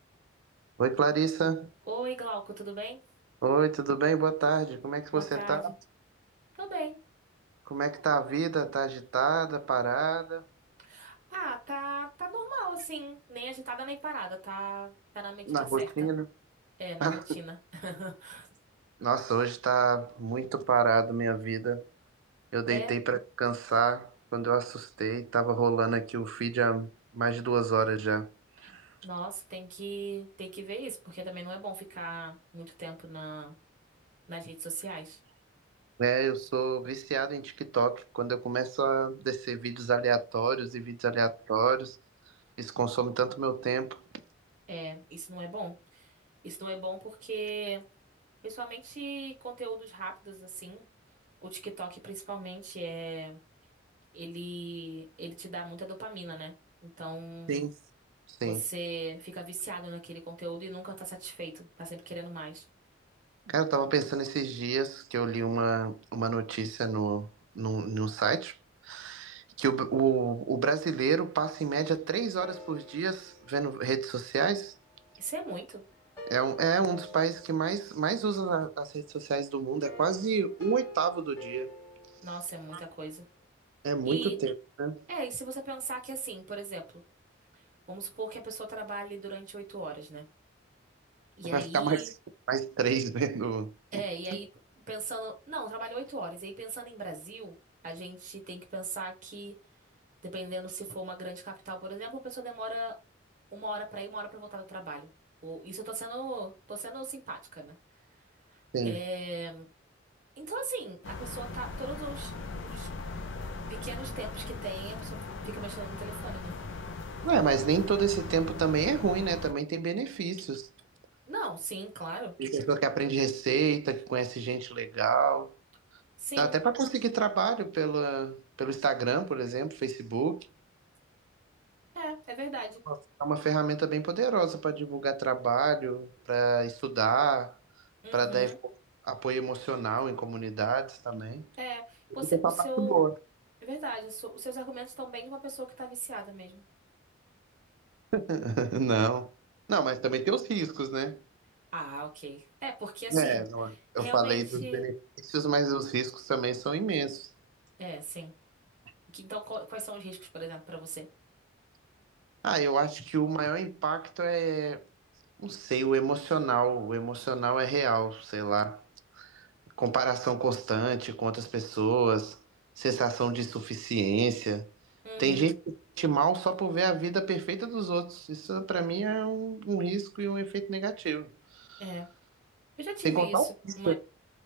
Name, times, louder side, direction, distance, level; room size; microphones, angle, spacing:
voice 1, 0.8-1.7 3.4-5.6 7.7-10.5 15.5-16.3 17.0-17.2 19.0-21.9 22.5-28.3 36.0-42.0 42.6-44.0 57.5-57.7 58.4-58.6 63.5-67.3 67.6-68.5 68.9-74.7 76.3-81.7 83.8-84.5 84.8-85.0 91.5-92.0 92.5-93.7 108.7-109.0 117.2-120.7 122.4-125.5 126.4-130.4 132.9-137.5 138.1-138.5 139.1-141.5 142.3-143.1 148.1-149.3 149.7-151.2 153.1-154.9 155.2-157.3 162.4-164.8 165.4-168.8 169.2-169.3 169.8-172.4 172.8-174.7 175.2-175.5 176.0-181.3 181.7-181.8 183.0-183.9, right 6 dB, 90° right, 0.4 m, -28 dB
voice 2, 1.9-3.0 5.1-5.7 6.6-7.0 10.8-16.1 16.8-18.5 22.7-22.9 28.6-33.5 34.3-35.2 44.7-46.1 46.4-47.8 48.4-50.8 51.4-53.4 54.1-56.5 56.8-57.6 58.4-62.6 75.2-75.8 82.2-83.2 84.0-84.4 85.1-86.8 87.9-90.3 91.4-92.1 93.9-94.5 94.9-97.5 97.8-99.5 100.2-103.0 103.5-105.1 105.4-107.8 108.5-109.7 110.4-112.4 112.6-112.9 113.7-115.2 115.5-116.5 121.3-122.3 126.2-126.6 131.9-132.8 138.0-138.6 141.6-143.0 143.6-146.6 151.7-153.4 154.0-154.9 157.8-158.3 159.1-161.1 175.0-175.5 181.8-182.1 182.8-183.9, right 3 dB, 45° right, 0.7 m, -38 dB
sound 1, 72.4-75.4 75.9-78.7 79.8-83.1, left 1 dB, 15° left, 1.2 m, -48 dB
sound 2, 111.0-119.5, left 3 dB, 70° left, 0.4 m, -39 dB
2.9 x 2.0 x 3.1 m
head